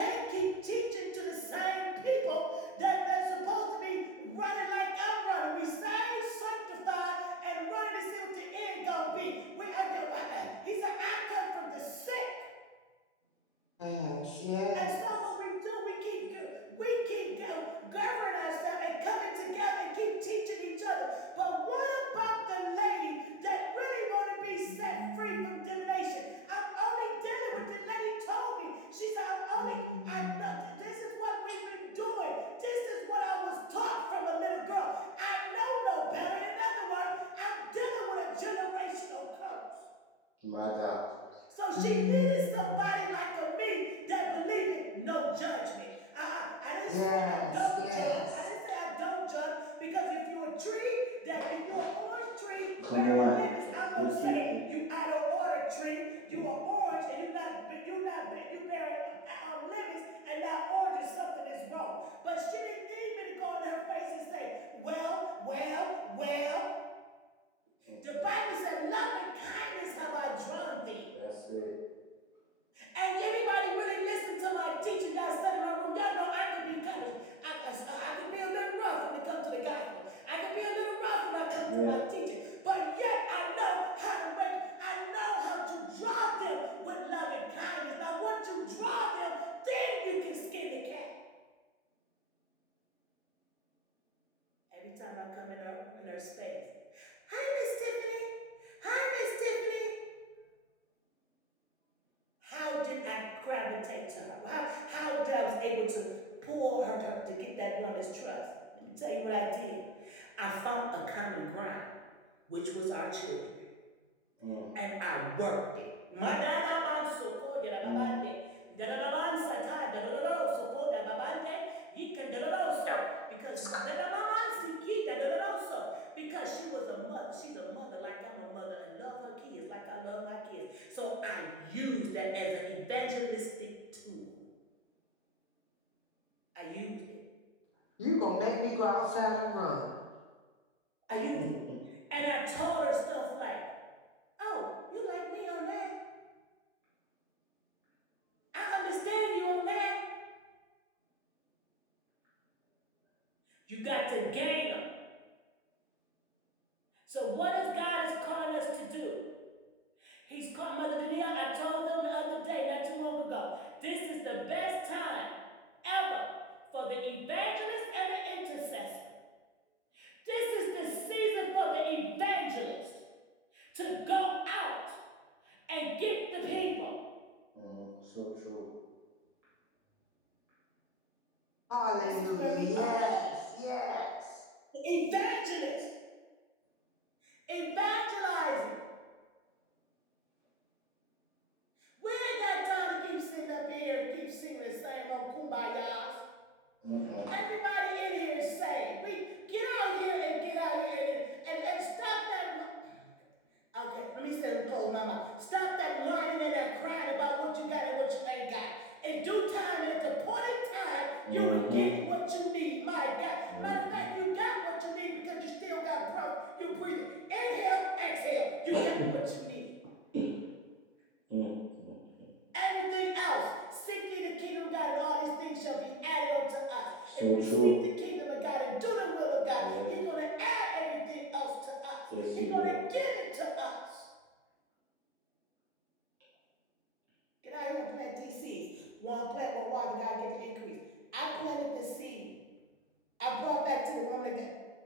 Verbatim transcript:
They keep teaching to the same people that they're supposed to be running like I'm running. We saved, sanctified, and running to see what the end gonna be. We are, he said, I come from the sick. Yes, yes. And so what we do, we keep we keep governing ourselves and coming together and keep teaching each other. But what about the lady that really want to be set free from divination? I'm only dealing with the lady told me. She said, I'm only, I know, this is what we've been doing. This is what I was taught from a little girl. I know no better. In other words, I'm dealing with a generational curse. My God. So she needed somebody like a me that believed in no judgment. I, I didn't say yes, I don't yes. judge. I didn't say I don't judge because if you're a tree, that if you're an orange tree, I'm going to say you out of order tree, you are orange and you're not, you're not, you bearing um, lemons and not orange is something that's wrong. But she didn't need me to go in her face and say, well, well, well. The Bible said, love and kindness have I drawn thee. That's it. And anybody really listen to my teaching that I study in my room, y'all know I can be kind of, I, I, I can be a little rough when it comes to the gospel. I can be a little rough when I come yeah. to my teaching. But yet I know how to make, I know how to draw them with love and kindness. Now once you draw them, then you can skin the cat. Every time I come in her, in her space, hi, Miss Tiffany. Hi, Miss Tiffany. How did I gravitate to her? How, how did I was able to pull her to, to get that woman's trust? Let me tell you what I did. I found a common ground, which was our children. Mm. And I worked it. Because Because she was a mother. She's a mother like I'm a mother and love her kids like I love my kids. So I used that as an evangelistic tool. I used it. You gonna make me go outside and run. I used it. And I told her stuff like, oh, you like me on that? I understand you on that. You got to gain them. So what is God is calling us to do? He's called Mother Dania. I told them the other day, not too long ago, this is the best time ever for the evangelist and the intercessor. This is the season for the evangelist to go out and get the people. Oh, so true. Hallelujah. Yes, yes. The evangelist. Evangelizing. We ain't got time to keep sitting up here and keep singing the same old kumbayas. Mm-hmm. Everybody in here is saved. We get out here and get out here and, and, and stop that. Okay, let me say close my mouth. Stop that whining and that crying about what you got and what you ain't got. In due time, at the point in time, you will get what you need. My God. Matter of fact, you got what you need because you still got breath. You breathe. Inhale, exhale. You got what you need. Everything else, seek ye the kingdom of God, and all these things shall be added unto us. So if we seek the kingdom of God and do the will of God, yeah. He's going to add everything else to us. Yes, He's going to give it to us. Get out here and plant these seeds. One plant, one water, God get the increase. I planted the seed. I brought back to the woman again.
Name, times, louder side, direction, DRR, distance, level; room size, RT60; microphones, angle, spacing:
voice 1, 0.0-12.3 14.7-39.6 41.6-53.5 53.7-62.0 62.2-66.7 68.0-71.0 72.8-91.1 94.7-96.6 96.9-98.3 98.6-100.0 102.4-108.5 108.7-111.9 112.5-113.6 114.7-118.3 118.7-123.0 123.4-133.7 134.0-134.2 136.5-137.2 141.1-141.6 142.1-143.6 144.4-145.9 148.5-150.0 153.7-154.8 157.1-159.2 160.0-165.3 165.8-166.3 166.7-169.1 169.9-172.9 173.5-175.0 175.5-177.0 182.0-183.3 184.8-185.9 187.5-188.8 192.0-196.2 197.3-203.0 203.7-219.7 222.5-227.7 228.0-232.0 232.4-234.1 237.4-240.8 241.1-242.3 243.2-244.5, right 2 dB, 65° right, -4 dB, 1.2 m, -35 dB
voice 2, 13.8-14.9 24.7-25.5 27.5-27.6 29.6-30.7 41.7-42.8 46.9-48.2 122.9-123.0 123.6-123.7 138.0-139.9 181.7-184.4, left 3 dB, 25° left, -2 dB, 0.5 m, -33 dB
voice 3, 40.4-41.0 51.7-51.9 52.5-54.6 56.3-56.4 67.8-68.3 71.1-71.7 81.5-82.0 114.4-114.7 117.8-118.2 141.1-141.8 177.5-178.6 196.8-197.3 211.2-211.9 213.5-214.1 218.7-219.1 220.1-220.4 221.3-221.5 221.8-222.3 227.0-227.7 229.6-229.9 232.1-232.7, right 1 dB, 5° right, -12 dB, 0.7 m, -33 dB
3.7 x 2.9 x 2.7 m, 1.4 s
figure-of-eight pair, 135°, 35 cm